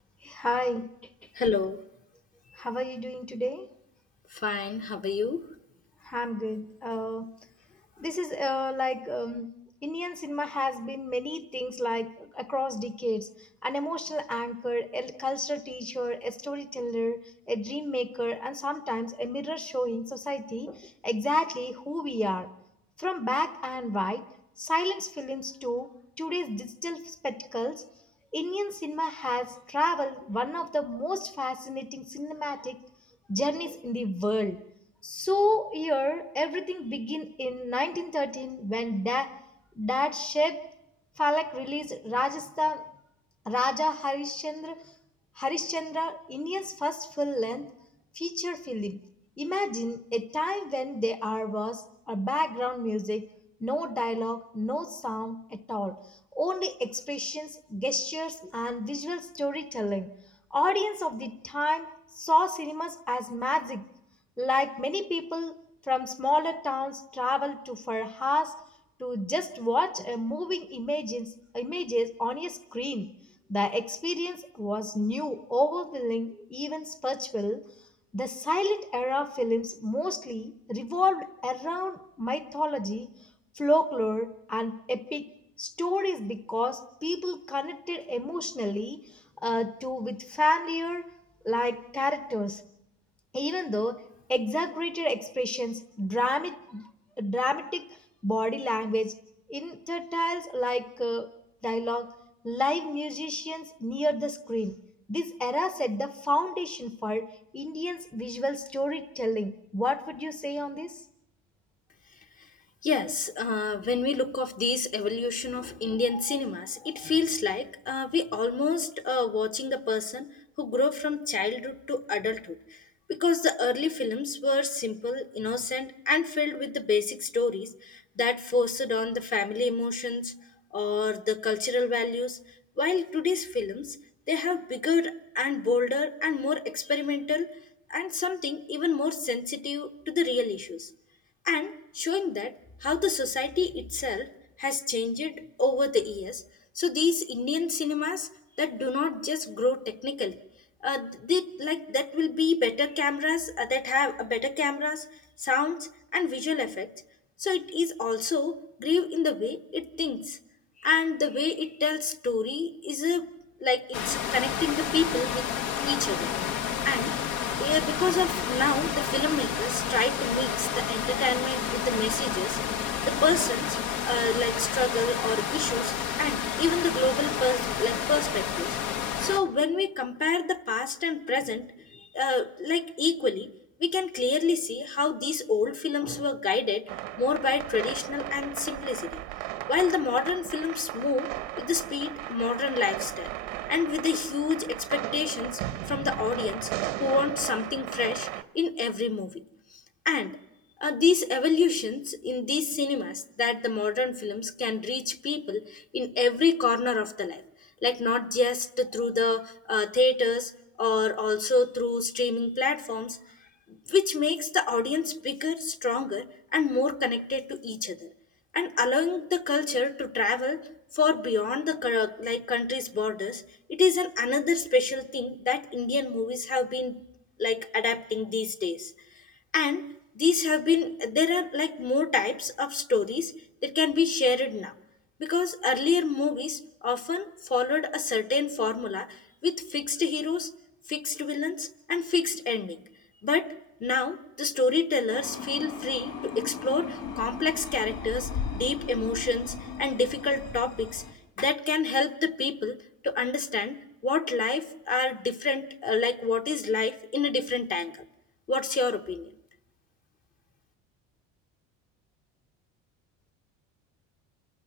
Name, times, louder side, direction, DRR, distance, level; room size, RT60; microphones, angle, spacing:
voice 1, 0.2-0.9 2.6-3.7 6.0-7.2 8.0-9.5 9.8-22.5 23.0-24.2 24.6-25.9 26.2-27.8 28.3-32.8 33.3-34.6 35.0-39.3 39.8-40.6 41.2-42.8 43.5-44.9 45.4-47.7 48.1-49.0 49.4-53.3 53.6-60.1 60.5-63.8 64.4-65.5 65.9-68.5 69.0-73.1 73.5-77.6 78.1-83.1 83.5-85.2 85.6-91.0 91.4-92.6 93.3-94.0 94.3-96.9 97.2-97.8 98.2-99.1 99.5-101.3 101.6-102.1 102.4-104.7 105.1-107.3 107.5-111.0, left 1 dB, 5° left, 9 dB, 0.8 m, -30 dB
voice 2, 1.3-1.8 4.3-5.4 112.8-120.3 120.6-122.5 123.1-130.3 130.7-132.4 132.8-133.9 134.3-137.5 137.9-140.9 141.4-142.5 142.8-144.3 144.6-146.4 146.7-148.3 148.6-150.4 150.8-155.0 155.4-155.8 156.1-156.9 157.4-160.4 160.8-163.3 163.6-165.5 165.8-166.3 166.8-167.1 167.6-172.6 173.1-173.8 174.0-178.8 179.2-181.7 181.9-183.5 183.8-186.8 187.2-189.2 189.7-191.3 191.6-193.3 193.7-195.6 195.9-196.7 197.0-198.3 198.5-199.4 200.0-200.3 200.8-207.4 207.8-210.5 210.8-213.2 213.9-218.1 218.5-220.6 220.9-223.4 223.7-227.0 227.4-228.9 229.5-229.8 230.1-233.3 233.6-234.7 235.2-240.5 240.9-242.8 243.2-243.5 243.8-251.0 251.4-252.8 253.0-257.9 258.5-259.3, left 4 dB, 25° left, 7 dB, 1.0 m, -27 dB
sound 1, 163.9-179.4, left 9 dB, 70° left, 1.6 m, -30 dB
sound 2, 186.9-198.4, right 16 dB, 85° right, 1.3 m, -36 dB
Dublin's Luas Tram Arriving and Departing, 245.1-251.1, left 6 dB, 90° left, 4.5 m, -37 dB
28.5 x 16.5 x 7.5 m, 0.88 s
cardioid pair, 140°, 30 cm